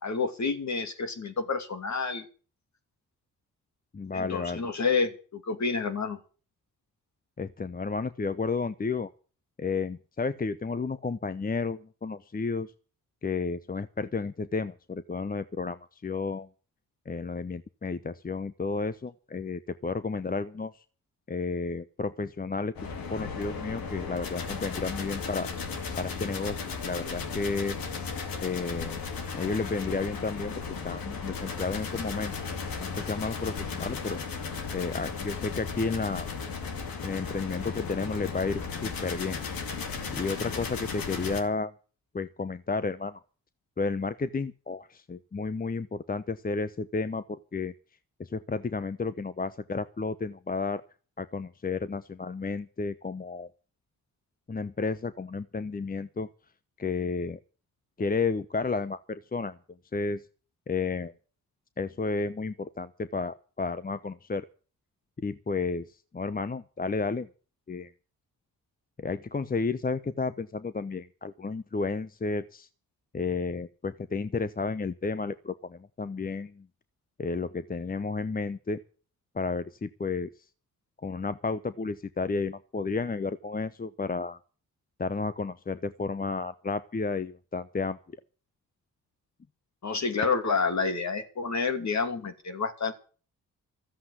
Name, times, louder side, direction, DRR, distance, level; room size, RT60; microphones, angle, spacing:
voice 1, 0.0-2.2 4.1-6.2 89.8-92.9, left 4 dB, 50° left, 7 dB, 2.8 m, -29 dB
voice 2, 3.9-4.6 7.4-9.1 9.6-12.7 13.2-16.5 17.1-20.8 21.3-25.5 26.0-27.8 28.4-29.0 29.3-30.5 30.8-32.3 32.9-34.2 34.7-36.3 37.0-39.4 40.1-41.7 42.1-43.2 43.8-47.7 48.2-50.8 51.2-53.5 54.5-56.3 56.8-57.4 58.0-59.6 59.9-60.3 60.7-61.1 61.8-64.5 65.2-67.3 67.7-67.9 69.0-72.7 73.1-76.7 77.2-78.8 79.3-80.3 81.0-84.4 85.0-88.0, left 4 dB, 25° left, 14 dB, 0.8 m, -32 dB
sound 1, 22.8-41.4, left 5 dB, 75° left, 2.5 m, -35 dB
14.0 x 7.5 x 9.9 m, 0.39 s
supercardioid pair, 50°, 36 cm